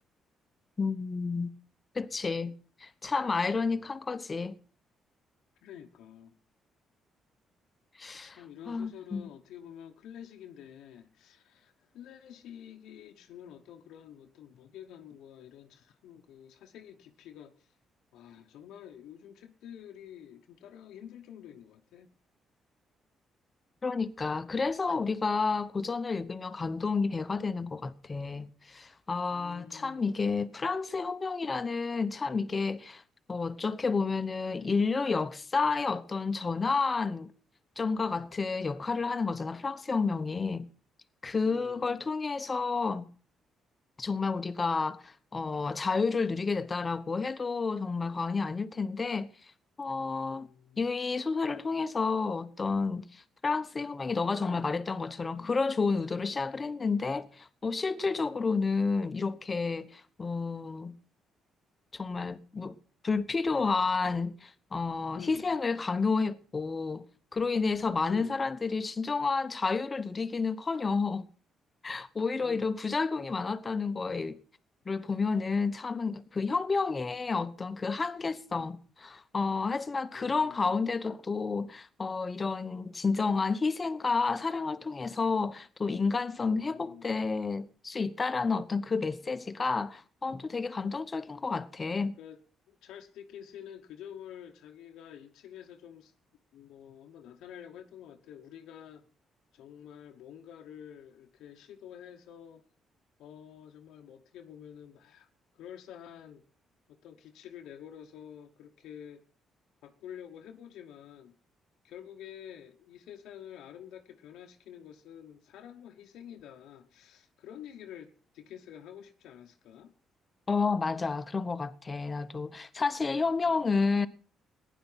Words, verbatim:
음, 그치. 참 아이러니한 거지. 그러니까 참 이런 아, 소설은 음, 어떻게 보면 클래식인데 클래식이 주는 어떤 그런 어떤 무게감과 이런 참 그 사색의 깊이가 와 정말 요즘 책들이 좀 따라가기 힘들 정도인 것 같아. 그러니까. 그래서 우리가 고전을 읽으면 감동이 배가 되는 것 같아. 아, 참 음, 이게 프랑스 혁명이라는 참 이게 어, 어떻게 보면은 인류 역사의 어떤 전환점과 같은 역할을 하는 거잖아, 프랑스 혁명이. 그걸 음, 통해서 정말 우리가 어, 자유를 누리게 됐다라고 해도 정말 과언이 아닐 텐데, 어, 음, 이 소설을 통해서 어떤 프랑스 혁명이 너가 정말 말했던 것처럼 그런 좋은 의도로 시작을 했는데, 어, 실질적으로는 이렇게 어, 정말 무- 불필요한 어, 음, 희생을 강요했고, 그로 인해서 많은 음, 사람들이 진정한 자유를 누리기는커녕 오히려 이런 음, 부작용이 많았다는 거를 보면은 참 그 혁명의 어떤 그 한계성, 어, 하지만 그런 가운데도 또, 어, 이런 진정한 희생과 사랑을 통해서 또 인간성 회복될 수 있다라는 어떤 그 메시지가 어, 또 되게 감동적인 것 같아. 그러니까 찰스 디킨스는 그 점을 자기가 이 책에서 좀 뭐 한번 나타내려고 했던 것 같아. 우리가 정말 뭔가를 이렇게 시도해서 어 정말 뭐 어떻게 보면은 막 그럴싸한 어떤 기치를 내걸어서 그렇게 바꾸려고 해보지만 결국에 이 세상을 아름답게 변화시키는 것은 사랑과 희생이다. 그런 얘기를 디킨스가 하고 싶지 않았을까? 어, 맞아. 그런 것 같아. 나도. 사실 혁명은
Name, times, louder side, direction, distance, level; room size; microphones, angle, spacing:
voice 1, 0.8-1.5 1.9-4.6 8.0-8.4 8.7-9.3 23.8-33.0 33.3-37.3 37.8-40.7 41.2-43.1 44.0-49.5 49.8-50.5 50.8-61.0 61.9-62.8 63.0-67.1 67.3-71.3 71.8-74.4 74.9-92.2 120.5-124.1, left 4 dB, 30° left, 0.9 m, -30 dB
voice 2, 3.6-3.9 5.6-6.4 8.1-17.7 18.1-22.1 25.5-25.6 29.3-30.1 41.4-42.1 50.2-50.9 58.3-58.6 65.1-65.5 68.0-68.4 72.4-72.7 78.5-78.7 80.1-80.8 86.5-87.1 92.2-92.4 92.7-96.1 96.5-99.1 99.5-102.6 103.2-105.3 105.5-106.5 106.9-109.2 109.8-111.4 111.8-119.9 123.0-123.9, left 9 dB, 85° left, 1.0 m, -49 dB
15.0 x 10.5 x 5.6 m
cardioid pair, 90°, 0 cm